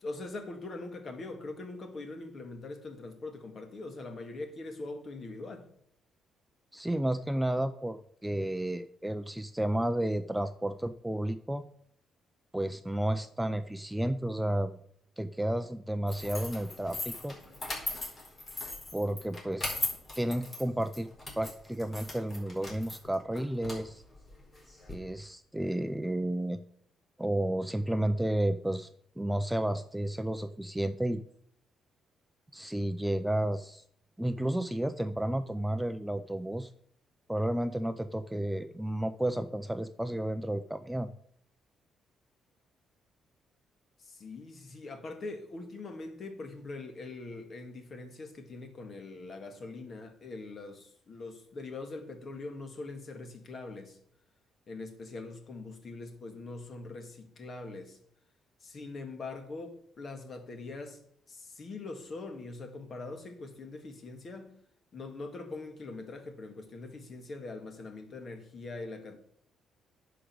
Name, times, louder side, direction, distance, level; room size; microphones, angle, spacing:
voice 1, 0.0-5.7 44.0-54.0 54.7-58.0 58.6-61.0 61.3-64.5 64.9-69.2, left 3 dB, 45° left, 1.9 m, -42 dB
voice 2, 6.7-11.6 12.5-14.8 15.2-17.4 18.9-19.7 20.2-21.1 21.4-24.0 24.9-26.6 27.2-28.9 29.2-31.2 32.5-33.8 34.2-36.7 37.3-41.1, right 1 dB, 5° right, 0.5 m, -32 dB
Keys Oppening, 16.1-24.9, left 2 dB, 30° left, 4.2 m, -39 dB
10.0 x 5.1 x 6.2 m
cardioid pair, 90°, 0 cm